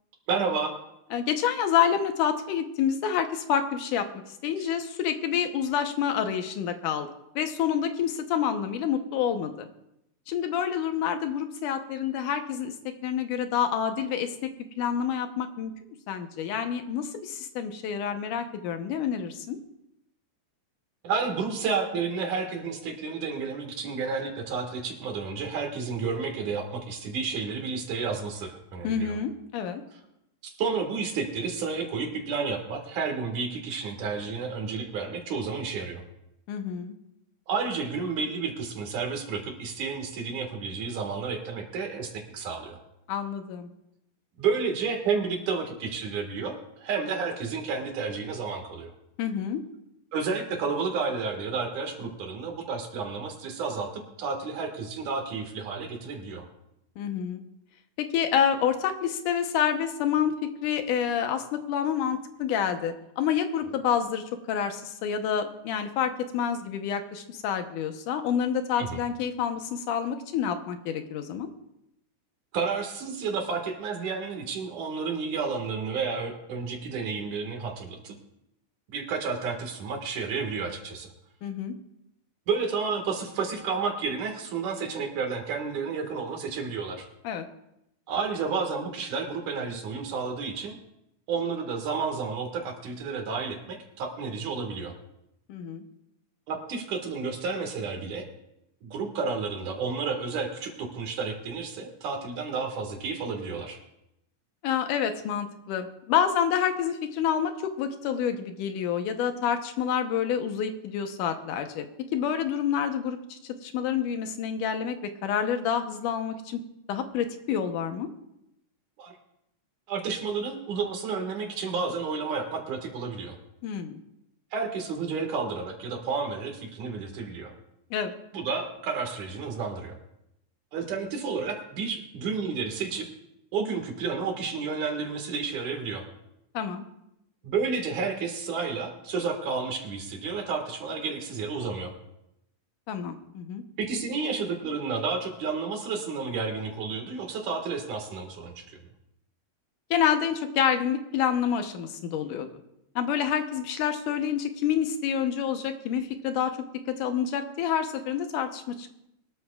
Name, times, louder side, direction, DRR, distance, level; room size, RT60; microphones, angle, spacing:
voice 1, 0.3-0.7 4.6-4.7 21.0-29.1 30.4-36.0 37.5-42.8 44.4-48.9 50.1-56.5 68.8-69.0 72.5-78.2 78.9-81.1 82.5-87.0 88.1-90.8 91.3-94.9 96.5-98.3 98.8-103.8 119.0-119.2 119.9-123.4 124.5-127.5 128.3-130.0 130.7-133.1 133.5-136.0 137.4-141.9 143.8-148.8, right 5 dB, 70° right, 3 dB, 3.2 m, -31 dB
voice 2, 1.1-4.1 4.4-7.1 7.4-9.7 10.3-12.7 13.0-14.4 14.8-15.7 16.1-19.6 28.8-29.8 36.5-37.0 43.1-43.7 49.2-49.6 57.0-57.4 58.0-60.3 60.6-71.5 81.4-81.7 87.2-87.5 95.5-95.8 104.6-111.9 112.1-116.6 116.9-118.1 123.6-124.0 127.9-128.1 136.5-136.8 142.9-143.6 149.9-152.5 153.0-156.5 157.0-158.9, left 8 dB, 80° left, 7 dB, 2.5 m, -28 dB
23.0 x 13.0 x 2.4 m, 0.83 s
omnidirectional pair, 3.6 m